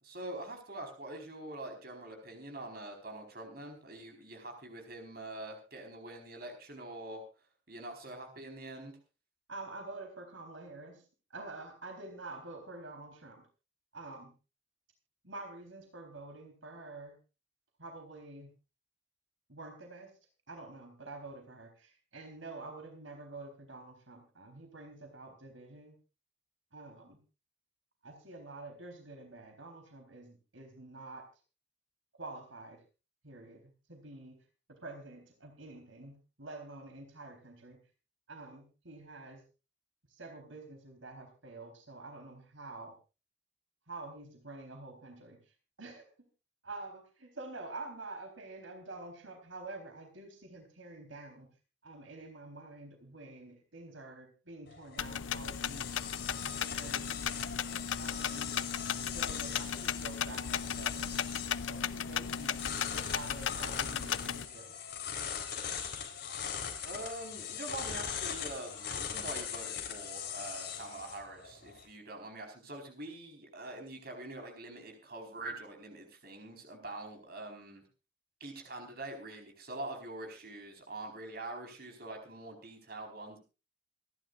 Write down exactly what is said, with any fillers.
So I have to ask, what is your like general opinion on uh, Donald Trump then? Are you you happy with him uh, getting the win the election, or you're not so happy in the end? Um, I voted for Kamala Harris. Uh, I did not vote for Donald Trump. Um, my reasons for voting for her probably weren't the best. I don't know, but I voted for her. And no, I would have never voted for Donald Trump. Um, he brings about division. Um, I see a lot of there's good and bad. Donald Trump is is not qualified, period, to be the president of anything, let alone the entire country. Um, he has several businesses that have failed, so I don't know how how he's running a whole country. Um, so no, I'm not a fan of Donald Trump. However, I do see him tearing down. Um, and in my mind, when things are being torn down, policies and um, building it, I think he's building back better. So maybe with Kamala, Kamala, he could be good. Um, you don't mind me asking the reason why you voted for uh, Kamala Harris, if you don't mind me asking. So obviously we uh, in the U K we only got like limited coverage or like limited things about um each candidate really, because a lot of your issues aren't really our issues, they're like the more detailed ones.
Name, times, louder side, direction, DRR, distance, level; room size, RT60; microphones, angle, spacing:
voice 1, 0.0-7.2 7.7-8.9 66.8-77.9 78.4-83.4, right 2 dB, 50° right, 4 dB, 4.6 m, -44 dB
voice 2, 9.5-11.0 11.3-13.4 13.9-14.3 15.2-17.2 17.8-18.5 19.5-20.1 20.5-26.0 26.7-27.2 28.0-31.3 32.1-32.8 33.2-34.4 34.8-37.8 38.3-39.4 40.1-43.0 43.9-46.1 46.6-51.5 51.8-55.9 56.4-57.2 58.0-58.7 59.0-61.1 61.6-62.6 62.9-64.7, right 2 dB, 80° right, 4 dB, 4.0 m, -48 dB
sound 1, 54.7-71.8, left 8 dB, 55° left, 4.2 m, -41 dB
sound 2, 55.0-64.4, left 8 dB, 80° left, 0.6 m, -36 dB
27.0 x 11.5 x 2.5 m, 0.32 s
head